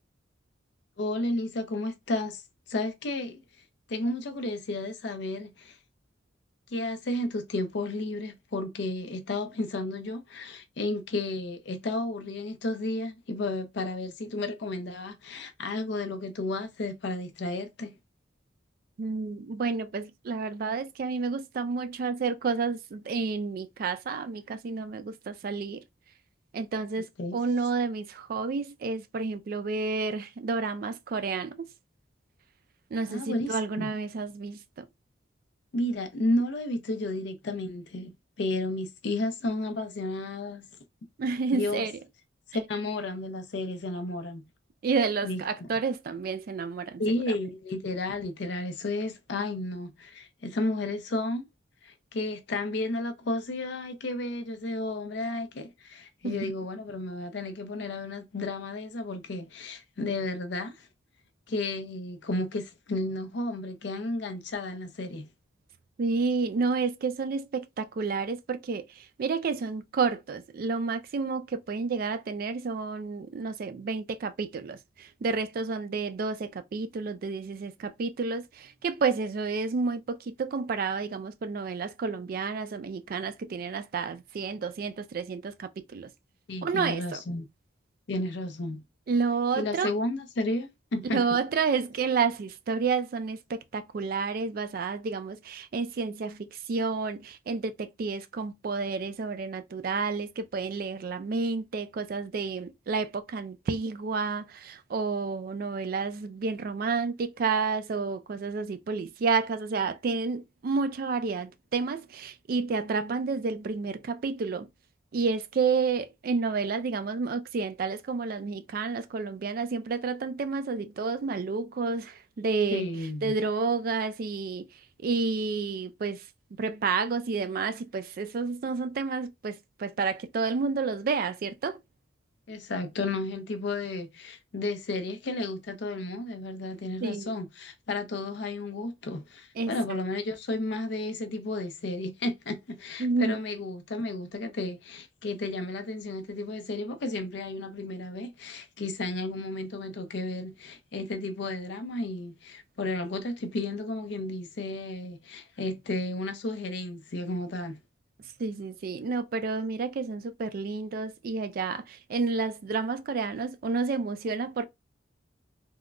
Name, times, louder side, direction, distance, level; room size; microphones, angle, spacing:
voice 1, 1.0-2.4 2.7-3.4 3.9-5.8 6.7-17.9 27.2-27.4 33.1-33.9 35.7-40.7 41.5-41.9 42.5-44.4 45.2-45.7 47.0-51.5 51.8-60.9 61.5-65.3 86.5-87.5 88.1-88.8 89.5-91.2 122.7-123.3 132.5-157.8, left 2 dB, 60° left, 0.5 m, -32 dB
voice 2, 19.0-25.8 26.5-27.1 27.3-31.7 32.9-34.9 41.2-42.0 44.8-47.0 47.3-47.4 56.2-56.5 66.0-86.1 86.6-87.2 89.1-89.9 91.1-114.7 115.1-122.8 123.2-124.7 125.0-126.2 126.6-131.8 137.0-137.3 139.6-140.0 143.0-143.4 158.4-164.6, right 4 dB, 50° right, 0.3 m, -30 dB
3.6 x 2.0 x 2.3 m
head